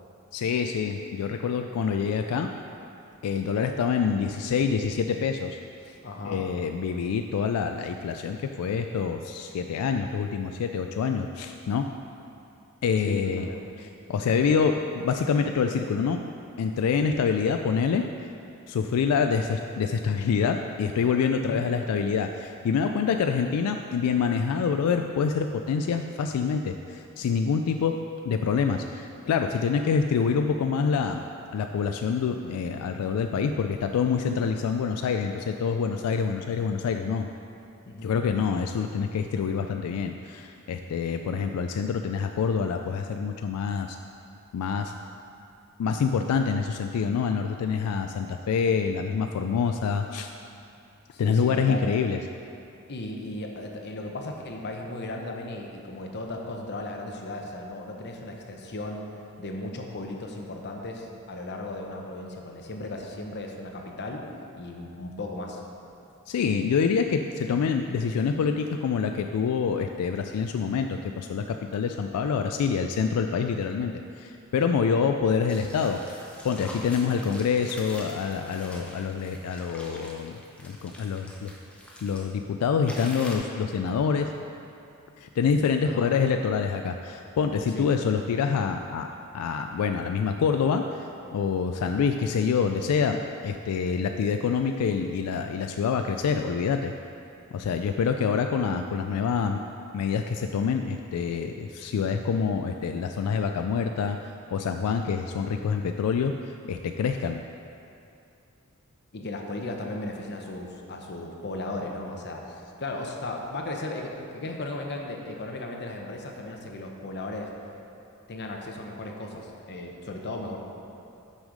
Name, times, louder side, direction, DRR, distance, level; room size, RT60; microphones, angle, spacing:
voice 1, 0.3-2.5 3.2-5.6 5.8-5.9 6.2-11.9 12.8-13.5 14.1-16.2 16.6-18.0 18.7-28.0 28.2-31.2 31.5-37.3 38.0-44.0 44.5-44.9 45.8-50.3 51.2-52.2 66.3-81.5 82.0-84.3 85.2-89.1 89.3-96.9 97.5-99.6 99.9-107.4, left 6 dB, 85° left, 6 dB, 0.3 m, -26 dB
voice 2, 6.0-6.5 13.0-13.6 21.3-21.7 37.8-38.1 51.1-51.8 52.9-59.1 59.4-65.6 85.8-86.1 87.7-87.9 109.1-112.4 112.8-117.5 118.3-120.6, left 2 dB, 50° left, 1 dB, 0.8 m, -36 dB
sound 1, 75.5-82.3 82.9-83.4, left 1 dB, 5° left, 0.7 m, -45 dB
6.2 x 5.5 x 4.9 m, 2.8 s
head